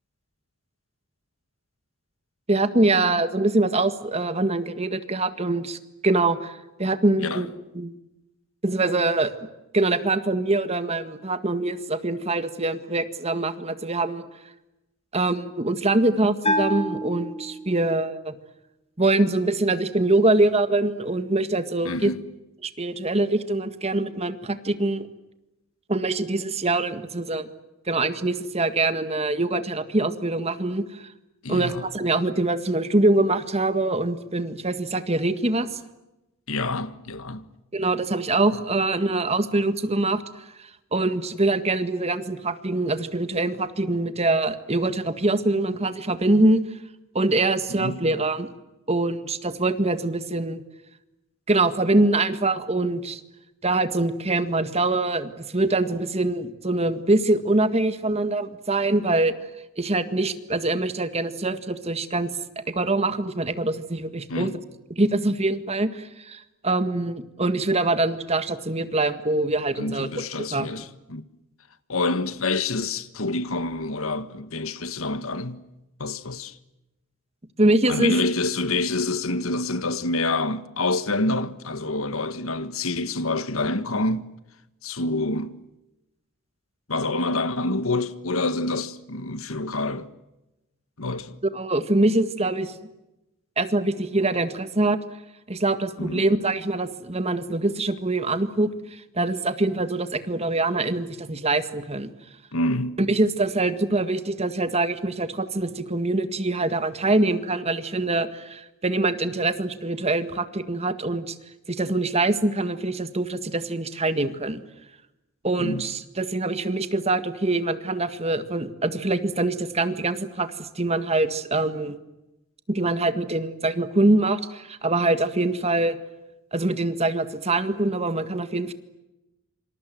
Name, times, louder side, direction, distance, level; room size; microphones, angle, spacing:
voice 1, 2.5-7.5 7.7-7.9 8.6-9.3 9.7-14.3 15.1-18.3 19.0-22.1 22.6-25.1 25.9-27.5 27.9-31.0 31.5-35.7 37.7-40.2 40.9-46.6 47.1-48.5 48.9-50.6 51.5-53.2 53.6-59.3 59.8-62.3 62.6-64.5 65.0-70.1 70.5-70.8 77.6-78.1 91.4-92.7 93.6-95.0 95.5-102.1 103.1-111.4 111.7-114.6 115.4-122.0 122.7-126.0 126.5-128.7, right 2 dB, 30° right, 1.8 m, -24 dB
Bell, 16.4-18.1, equal, 30° left, 3.1 m, -27 dB
voice 2, 21.8-22.2 31.4-31.8 36.5-37.4 47.7-48.1 64.3-64.5 69.8-71.2 71.9-75.6 76.0-76.6 77.9-84.3 84.8-85.5 86.9-90.1 91.0-91.4 96.0-96.2 102.5-103.0 115.6-115.9, left 2 dB, 80° left, 1.7 m, -27 dB
27.0 x 26.5 x 7.7 m
head